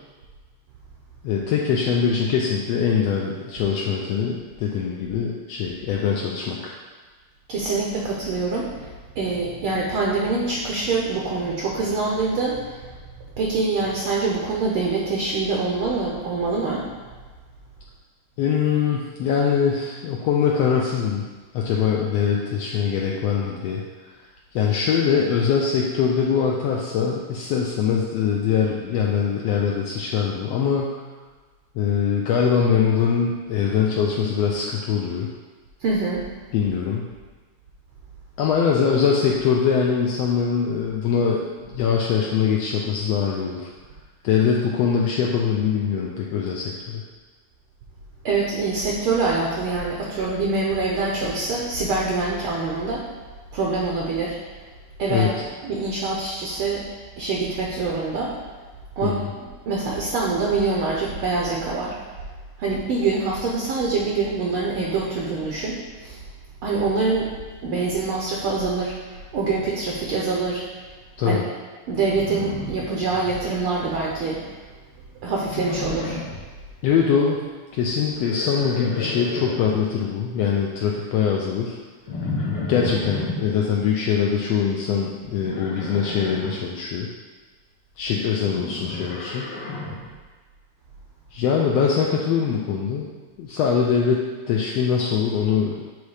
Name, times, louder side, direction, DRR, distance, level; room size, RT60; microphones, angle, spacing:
voice 1, 1.2-6.7 18.4-21.2 21.5-23.8 24.5-31.0 31.7-35.3 36.5-37.0 38.4-41.5 41.7-43.7 44.2-47.0 55.1-55.3 59.0-59.3 71.2-71.4 76.8-77.4 77.7-81.8 82.7-87.1 88.0-89.6 91.3-93.1 93.4-95.9, left 7 dB, 80° left, -2 dB, 1.5 m, -22 dB
voice 2, 7.5-12.8 13.4-16.8 35.8-36.2 48.2-53.0 53.5-54.4 55.0-55.4 55.6-56.8 57.2-58.3 59.0-59.2 59.7-62.0 62.6-65.8 66.0-66.2 66.6-67.3 67.6-70.6 71.2-71.4 71.9-74.4 75.2-76.2, right 3 dB, 70° right, -3 dB, 1.3 m, -25 dB
Livestock farm animals working animals, 72.1-73.4 73.6-74.2 75.5-76.4 78.0-79.8 82.1-83.5 85.4-86.6 88.3-90.1, left 3 dB, 60° left, 1.3 m, -32 dB
8.3 x 3.1 x 4.8 m, 1.4 s
omnidirectional pair, 3.3 m